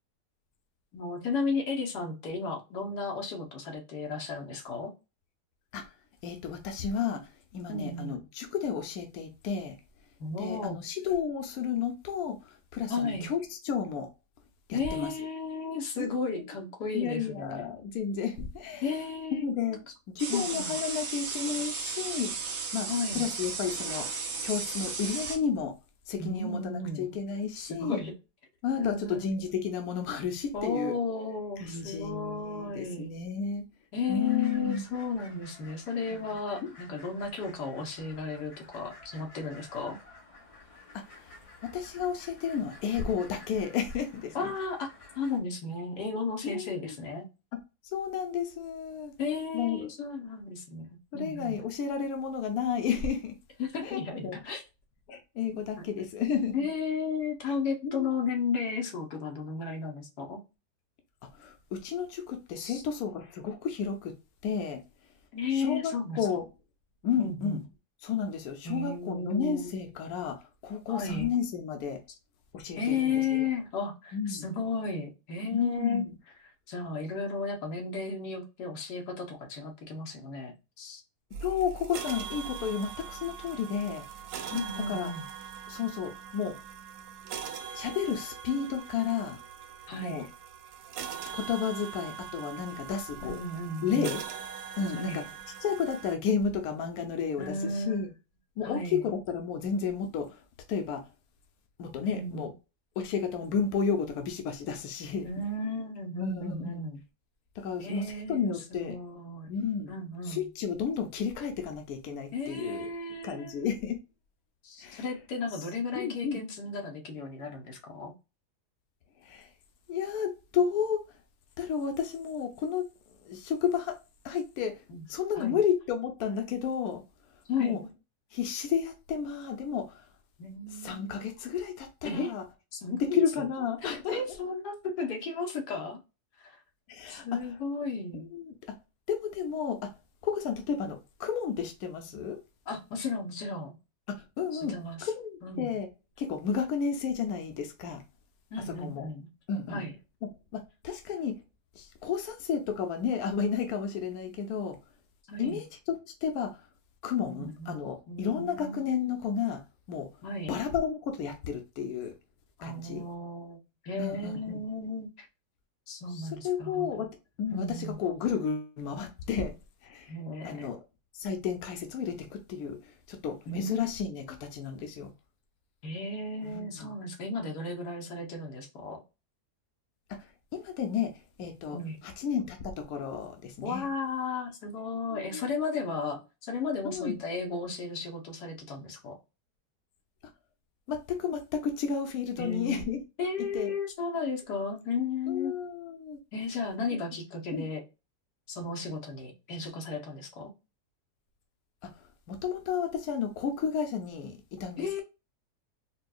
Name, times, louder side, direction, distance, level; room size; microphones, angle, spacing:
voice 1, 0.9-4.9 7.7-8.2 10.2-10.8 12.9-13.3 14.7-17.7 18.8-19.4 19.9-20.0 20.3-20.7 22.9-23.3 26.2-27.2 27.6-28.1 28.8-29.3 30.5-33.1 33.9-40.0 44.3-44.8 45.1-47.2 49.2-50.9 51.1-51.6 53.6-54.6 55.4-55.9 56.5-60.4 62.6-62.8 65.3-66.2 67.2-67.6 68.6-69.7 70.9-71.3 72.8-76.0 76.4-81.0 84.5-85.2 89.9-90.3 93.2-94.1 94.9-95.3 97.4-98.0 98.6-99.0 102.0-102.5 105.2-107.0 107.8-109.5 109.9-110.5 112.3-113.5 114.6-118.1 124.9-125.0 125.4-125.6 127.5-127.9 130.4-131.3 132.0-132.3 132.7-133.4 133.8-136.0 136.4-136.6 137.1-138.3 142.7-143.7 144.5-145.1 145.4-145.7 148.5-149.3 149.7-149.9 155.3-155.6 157.2-158.9 160.2-160.6 162.6-165.3 165.9-167.0 167.5-168.0 170.1-170.7 173.5-173.9 175.8-179.0 181.7-182.0 183.6-189.2 192.4-195.5 196.3-197.8 198.5-200.5 204.8-205.0, left 4 dB, 90° left, 1.5 m, -34 dB
voice 2, 6.2-9.7 10.4-14.1 14.7-15.1 16.0-16.1 16.9-18.8 19.4-19.8 20.1-22.3 22.7-22.9 23.1-24.1 24.4-25.7 26.1-28.0 28.6-30.9 31.6-33.6 34.1-34.9 36.1-36.3 40.9-41.0 41.6-44.5 46.4-46.9 47.9-49.1 49.5-49.9 51.1-53.4 53.8-54.4 55.1-56.7 57.8-58.1 61.3-64.1 64.4-64.8 65.5-66.4 67.0-67.6 68.0-72.0 72.5-73.5 74.1-74.4 75.5-76.1 81.4-84.0 84.9-85.1 85.7-86.5 87.7-89.4 90.0-90.2 91.3-93.4 93.8-94.2 94.8-95.2 95.6-98.1 98.6-100.4 100.7-101.0 101.8-102.5 103.0-105.3 106.2-106.8 107.6-109.0 109.5-109.9 110.3-112.9 113.2-114.0 114.8-115.0 115.9-116.4 119.2-119.5 119.9-121.0 121.6-122.9 123.2-124.0 124.2-124.8 125.1-127.0 127.6-127.8 128.3-130.1 130.7-132.4 133.0-134.2 136.9-137.4 138.2-138.5 139.1-139.9 140.2-142.4 144.1-144.7 145.0-145.9 146.2-148.0 148.8-149.1 149.5-149.8 150.5-151.4 151.8-154.8 155.4-156.0 156.2-156.6 157.0-159.6 159.9-160.1 160.5-162.1 162.6-163.0 164.0-164.6 166.1-167.1 167.4-169.5 169.8-170.1 170.4-170.8 171.1-175.1 176.4-176.9 180.5-181.1 181.4-183.9 185.1-185.4 186.8-187.2 190.9-193.0 193.4-193.7 195.3-196.2 196.9-197.0 197.5-197.6 201.8-201.9 202.3-205.0, left 7 dB, 75° left, 1.1 m, -32 dB
sound 1, 20.2-25.4, right 5 dB, 55° right, 1.0 m, -35 dB
sound 2, 34.3-45.4, left 3 dB, 45° left, 0.4 m, -53 dB
sound 3, 81.3-96.1, right 8 dB, 85° right, 1.1 m, -42 dB
4.4 x 2.2 x 2.2 m
omnidirectional pair, 1.7 m